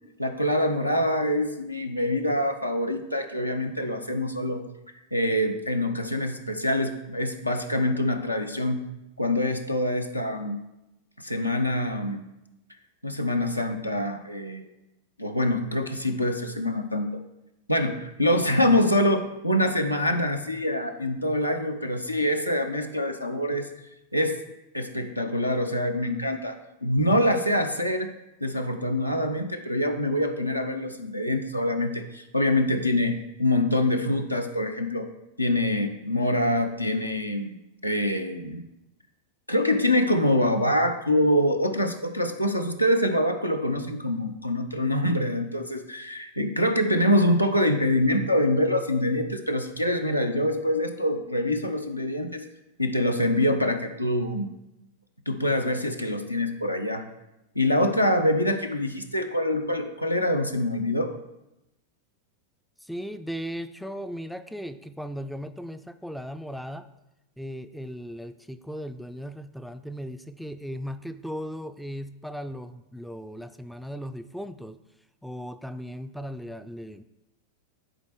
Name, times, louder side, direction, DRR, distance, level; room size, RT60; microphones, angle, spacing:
voice 1, 0.2-4.6 5.1-8.8 9.2-10.6 11.2-12.2 13.0-14.6 15.2-17.1 17.7-23.7 24.1-24.4 24.7-28.1 28.4-35.1 35.4-37.6 37.8-38.7 39.5-52.4 52.8-54.5 55.3-57.0 57.5-61.1, left 1 dB, 85° left, 6 dB, 0.7 m, -25 dB
voice 2, 62.8-66.9 67.4-74.8 75.2-77.0, equal, ahead, 11 dB, 0.3 m, -37 dB
10.0 x 4.4 x 4.6 m, 0.91 s
figure-of-eight pair, 90°, 0 cm